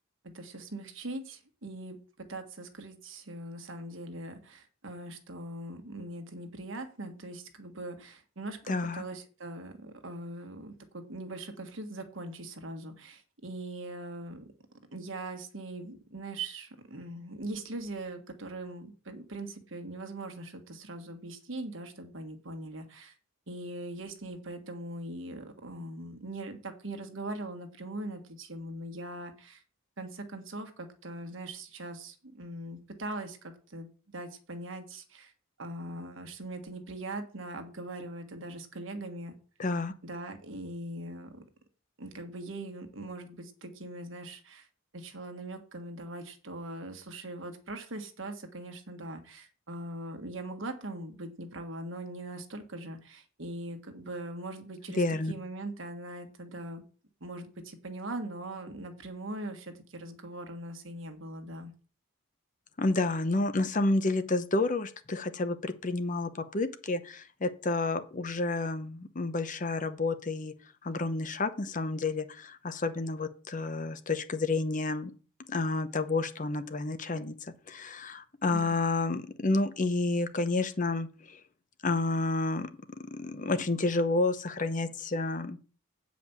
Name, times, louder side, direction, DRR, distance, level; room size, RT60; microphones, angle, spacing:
voice 1, 0.3-14.4 14.9-23.1 23.5-29.6 30.0-35.3 35.6-39.4 40.0-41.4 42.0-44.7 44.9-56.8 57.2-61.7 78.5-78.8, right 1 dB, 65° right, 6 dB, 1.6 m, -41 dB
voice 2, 8.7-9.0 39.6-39.9 55.0-55.3 62.8-70.5 70.8-75.1 75.5-81.4 81.8-82.7 83.1-85.6, left 2 dB, 35° left, 11 dB, 0.8 m, -30 dB
8.6 x 5.1 x 7.0 m, 0.37 s
head